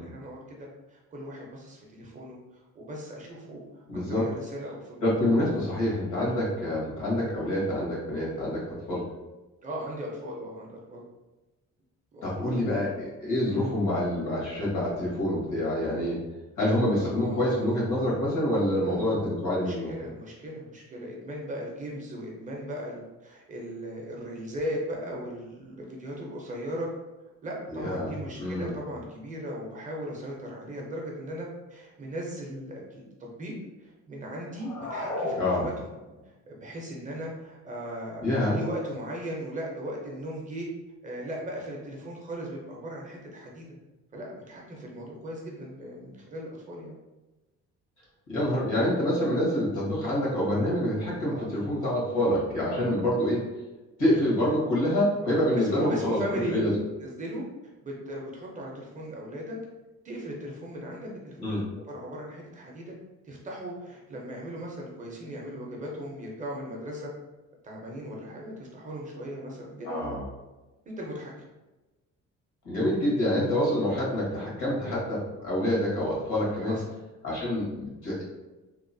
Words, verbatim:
إن أنا أقعد كده كل واحد باصص في تليفونه وبس أشوفه هتبعت بالضبط. رسالة أو طب فيديو أو بالمناسبة صحيح، أنت عندك آمم، عندك أولاد، عندك بنات، عندك أطفال؟ آه، عندي أطفال، آه، عندي أطفال طب قُل لي وأطفال بقى إ إيه ظروفهم مع ال مع الشاشات بقى على التليفون وبتاع، يعني هل هم بيستخدموه كويس من وجهة آه، نظرك مثلًا والّا لا، الموضوع أنت لا، بتعاني منه؟ مشكلة، مشكلة، مشكلة، إدمان بقى الجيمز وإدمان بقى ال ال الريلزات بقى والفيديوهات القصيّرة، لأ طبعًا دي ياه! مشكلة إمم. طبعًا كبيرة وباحاول أسيطر عليها لدرجة إن أنا منزّل التطبيق من عندي بيتحكّم في آه. تليفوناتهم، بحيث إن أنا آآ ياه! ييجي وقت معيّن ولأ وقت النوم جِه آآ لأ باقفل التليفون خالص بيبقى عبارة عن حتّة حديدة، فلأ باتحكّم في الموضوع كويس جدًا ب من خلال الأطفال يعني. يا نهار يعني أنت مثلًا منزّل تطبيق عندك أو برنامج بتتحكم في التليفون بتاع أطفالك، عشان برضه إيه، تقفل البرامج كلّها آه، فيبقى بالنسبة اسمه لهم اسمه خلاص ما لوش family أي mode لازمة. بتنزّله بت بتحطّه على تليفون أولادك، تقفل التليفون من عندك، التليفون إمم. عبارة عبارة عن حتّة حديدة تفتحه لمّا يعملوا مثلًا كويسين يعملوا واجباتهم، يرجعوا من المدرسة تعبانين والّا حاجة، تفتحوا لهم شوية مثلًا كده آه. وأنت المتحكم. جميل جدًا، يعني أنت واصل لمرحلة إنك تحكّمت حتى في أولادك أو أطفالك كمان حصل. عشان ت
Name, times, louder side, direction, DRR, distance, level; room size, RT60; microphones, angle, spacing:
voice 1, 0.0-5.1 6.2-6.3 9.6-11.0 12.1-12.5 16.9-17.8 18.8-19.3 19.6-26.9 27.4-35.9 36.3-40.7 41.0-43.7 44.1-47.0 51.2-51.6 52.6-53.0 55.2-56.7 57.0-57.5 57.8-59.6 60.0-61.6 61.9-62.9 63.2-67.1 67.6-70.1 70.9-71.3 76.7-76.8, equal, 25° right, -2 dB, 0.4 m, -38 dB
voice 2, 3.9-4.3 5.0-9.1 12.2-16.2 16.6-19.9 27.7-28.1 28.4-28.7 35.4-35.7 38.2-38.6 48.3-53.5 54.0-56.2 56.5-56.7 61.4-61.6 69.8-70.2 72.6-76.8 77.2-78.2, left 1 dB, 85° left, -5 dB, 1.4 m, -27 dB
sound 1, 34.5-36.2, left 2 dB, 55° left, 0.5 m, -34 dB
2.9 x 2.1 x 2.5 m, 1.1 s
cardioid pair, 165°, 29 cm